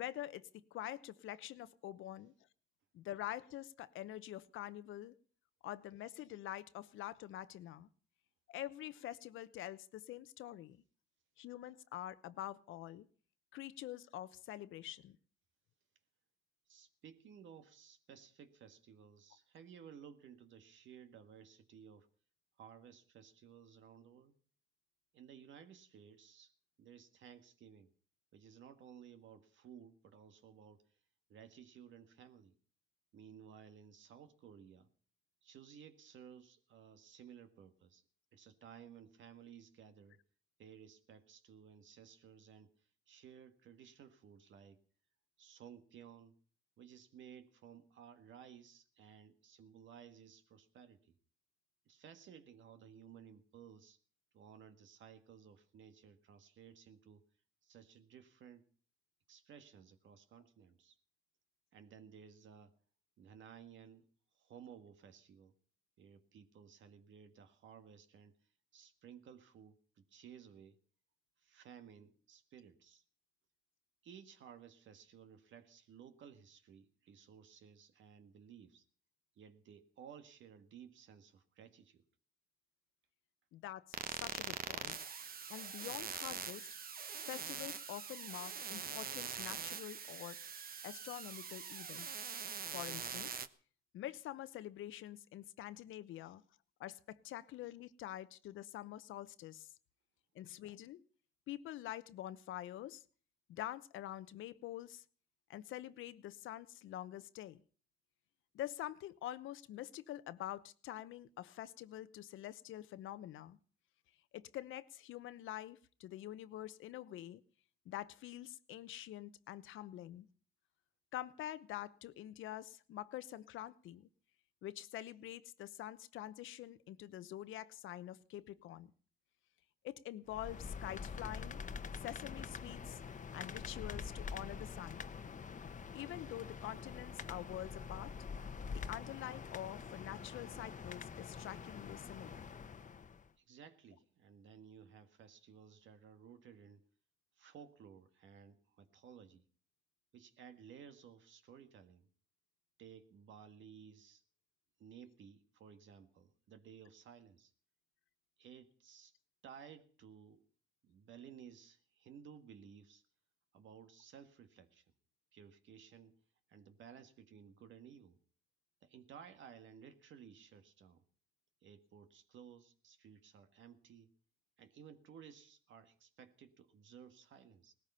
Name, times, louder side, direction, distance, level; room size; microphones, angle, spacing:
voice 1, 0.0-2.3 2.9-5.1 5.6-7.9 8.5-10.8 11.4-13.1 13.5-15.2 83.5-84.9 85.5-86.7 87.3-90.4 90.8-92.2 92.7-93.4 93.9-96.4 96.8-99.7 100.3-101.0 101.5-103.0 103.5-105.0 105.5-107.6 108.5-113.6 114.3-117.4 117.8-120.3 121.1-124.1 124.6-128.9 129.8-131.6 132.0-133.0 133.3-135.1 135.9-138.1 138.7-142.5, left 13 dB, 85° left, 0.9 m, -46 dB
voice 2, 16.7-22.1 22.6-24.3 25.1-27.9 28.3-31.0 31.3-32.6 33.1-34.9 35.4-40.2 40.6-44.8 45.4-46.4 46.8-51.2 51.9-54.0 54.3-57.3 57.6-58.7 59.3-61.0 61.7-62.7 63.2-64.1 64.3-65.5 66.0-70.8 71.4-73.0 74.0-78.9 79.4-82.0 143.4-146.9 147.3-149.4 150.1-152.1 152.8-154.2 154.8-157.5 158.4-159.2 159.4-160.4 160.8-163.0 163.5-164.9 165.3-166.2 166.5-168.2 168.8-171.0 171.6-174.1 174.6-177.7, right 8 dB, 75° right, 1.7 m, -57 dB
sound 1, 83.9-93.5, right 7 dB, 50° right, 1.1 m, -43 dB
sound 2, 130.3-143.3, left 6 dB, 40° left, 1.0 m, -46 dB
18.5 x 13.5 x 5.6 m
cardioid pair, 90°, 20 cm